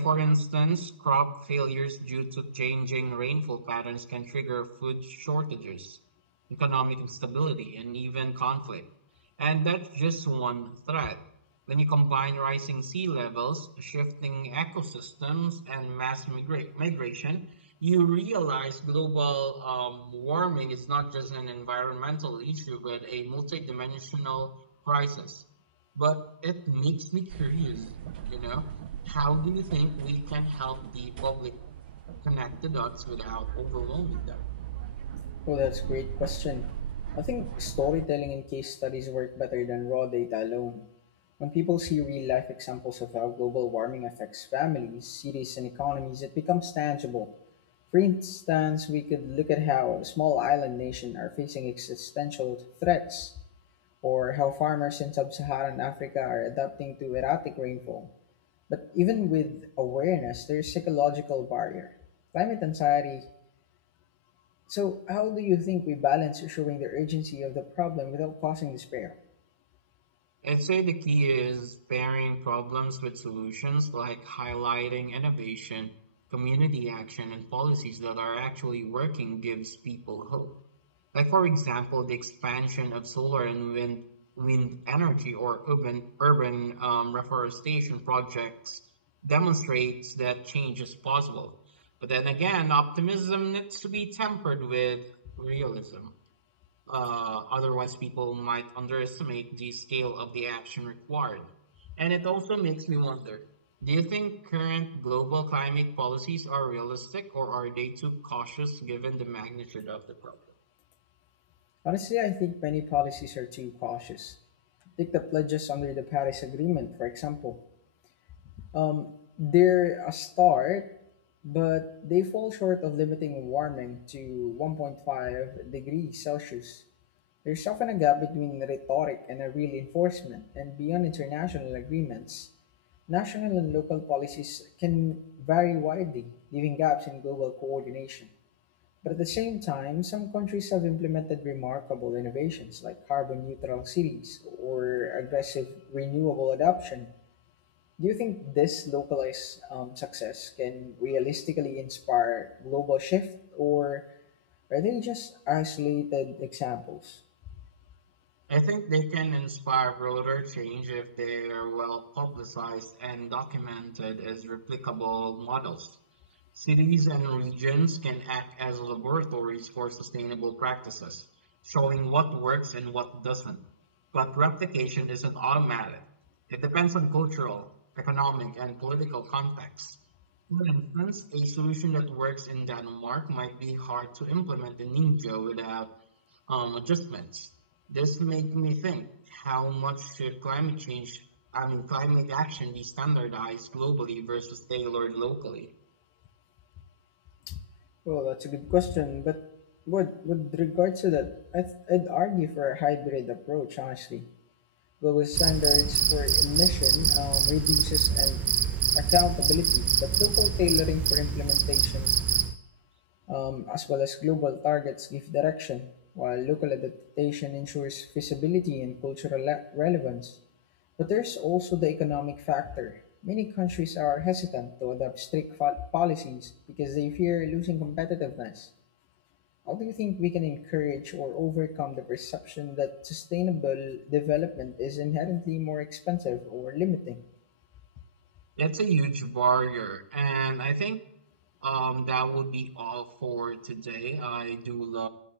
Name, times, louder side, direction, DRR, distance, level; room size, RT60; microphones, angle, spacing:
voice 1, 0.0-6.0 6.6-8.8 9.4-11.2 11.7-17.4 17.8-24.5 24.9-25.4 26.0-26.2 26.4-27.9 28.3-28.7 29.1-31.5 32.2-34.4 70.4-75.9 76.3-80.5 81.1-84.0 84.4-88.8 89.2-91.5 92.0-95.0 95.4-96.1 96.9-101.5 102.0-103.4 103.8-110.4 158.5-165.9 166.6-171.2 171.6-173.6 174.1-176.0 176.5-177.6 178.0-179.9 180.5-185.9 186.5-187.5 187.9-189.0 189.3-191.2 191.5-195.7 238.6-241.0 241.6-245.1, right 4 dB, 80° right, 14 dB, 1.0 m, -29 dB
sound 1, 27.3-38.1, right 10 dB, 60° right, 0.5 m, -37 dB
voice 2, 35.5-36.7 37.2-40.8 41.4-47.3 47.9-53.3 54.0-58.1 58.7-61.9 62.3-63.2 64.7-69.1 111.8-114.3 115.0-117.6 118.7-119.1 119.4-120.8 121.4-126.8 127.4-132.5 133.1-138.3 139.0-147.1 148.0-153.3 153.5-154.0 154.7-157.2 197.5-197.6 198.1-199.4 199.9-204.3 205.0-208.4 208.9-212.1 213.3-215.9 216.1-220.4 221.0-222.9 223.2-226.5 226.8-228.7 229.7-237.2, left 12 dB, 40° left, 13 dB, 1.0 m, -29 dB
Cricket, 205.3-212.5, right 9 dB, 25° right, 0.7 m, -24 dB
13.0 x 9.3 x 9.0 m, 0.75 s
hypercardioid pair, 115°, 6 cm